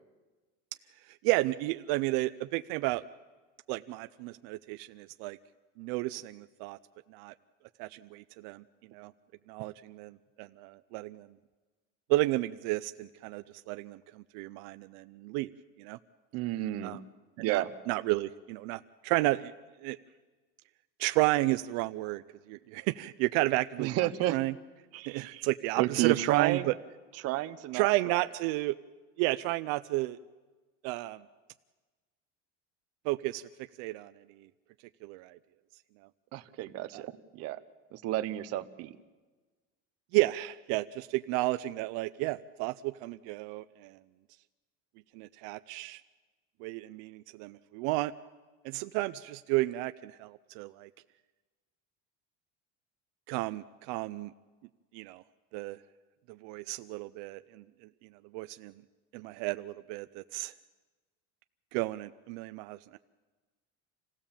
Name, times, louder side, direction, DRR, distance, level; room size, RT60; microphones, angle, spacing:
voice 1, 1.2-3.0 3.7-5.4 5.8-6.8 7.1-7.3 7.8-8.6 8.9-9.1 9.5-11.3 12.1-15.5 15.8-16.0 16.8-17.0 17.4-19.5 19.8-20.0 21.0-22.2 22.5-24.5 25.1-26.7 27.7-28.8 29.2-30.2 30.8-31.2 33.1-33.4 33.8-34.1 35.0-35.4 36.9-37.0 40.1-44.0 45.1-46.0 46.6-48.1 48.6-50.9 53.3-54.3 54.9-55.2 55.5-55.8 56.3-57.6 58.3-58.7 59.1-60.5 61.7-63.0, right 19 dB, 75° right, 11 dB, 0.6 m, -32 dB
voice 2, 16.3-17.0 17.4-17.7 23.8-24.4 24.9-25.5 25.8-26.7 27.2-28.2 36.3-37.6 37.9-38.9, right 14 dB, 50° right, 10 dB, 0.9 m, -31 dB
27.5 x 16.5 x 7.2 m, 1.3 s
cardioid pair, 170°, 32 cm